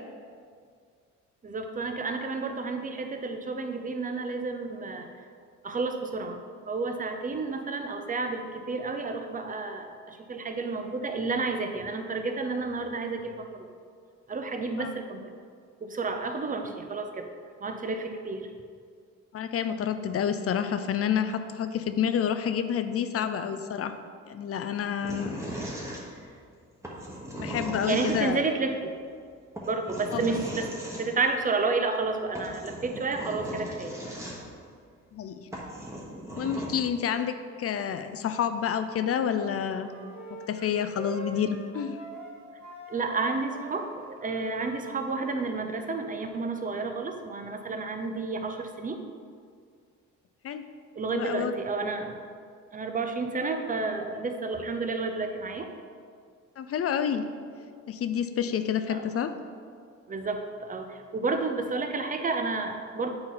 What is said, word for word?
بالظبط. انا ك... انا كمان برضو عندي حته الشوبينج دي، ان انا لازم آه، اخلص بسرعه. هو ساعتين مثلا او ساعه بالكتير قوي اروح بقى اشوف الحاجه الموجوده اللي انا عايزاها. يعني انا متارجته ان انا النهارده عايزه اجيب بنطلون، اروح اجيب بس البنطلون وبسرعه اخده وامشي خلاص كده، ما اقعدش الف كتير. وانا كده متردد قوي الصراحه، فان انا احط حاجه في دماغي واروح اجيبها دي صعبه قوي الصراحه. يعني لا، انا بحب قوي يعني انت كده. تنزلي تلفي برضه، بس مش بس بتتعاملي بسرعه. لو ايه، لا خلاص بقى انا لفيت شويه خلاص كده كفايه. حقيقي. المهم احكي لي، انت عندك آه، صحاب بقى وكده، ولا مكتفيه خلاص بدينا؟ لا عندي صحاب. آه عندي صحاب واحده من المدرسه من ايام وانا صغيره خالص، وانا مثلا عندي عشر سنين حلو. لغايه حلو قوي. دلوقتي. او انا انا اربعة وعشرين سنه، فلسه الحمد لله لغايه دلوقتي معايا. طب حلو قوي. اكيد دي سبيشال كده في حته، صح؟ بالظبط. اه وبرضه بس اقول لك على حاجه، انا برضه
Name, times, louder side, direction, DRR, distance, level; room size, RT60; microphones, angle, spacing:
voice 1, 1.4-5.1 5.6-6.4 6.6-13.7 14.3-15.4 15.8-17.3 17.6-18.5 27.9-28.9 29.6-33.9 42.9-49.0 50.9-52.2 52.7-55.7 58.9-59.0 60.1-63.1, right 3 dB, 25° right, 5 dB, 0.7 m, -31 dB
voice 2, 19.3-24.0 24.3-25.5 27.3-28.4 30.1-30.2 35.1-35.5 36.4-39.9 40.3-42.0 50.4-50.6 51.1-51.6 56.6-57.2 57.9-59.3, left 8 dB, 50° left, 10 dB, 0.5 m, -29 dB
sound 1, 25.0-26.4 26.8-28.5 29.5-31.0 32.0-32.1 32.3-34.6 35.2-35.3 35.5-36.7, equal, 10° right, 1.4 m, -37 dB
Wind instrument woodwind instrument, 39.3-42.3 42.6-45.9, equal, 75° right, 1.6 m, -44 dB
8.7 x 4.2 x 3.9 m, 2.2 s
cardioid pair, 90°, 30 cm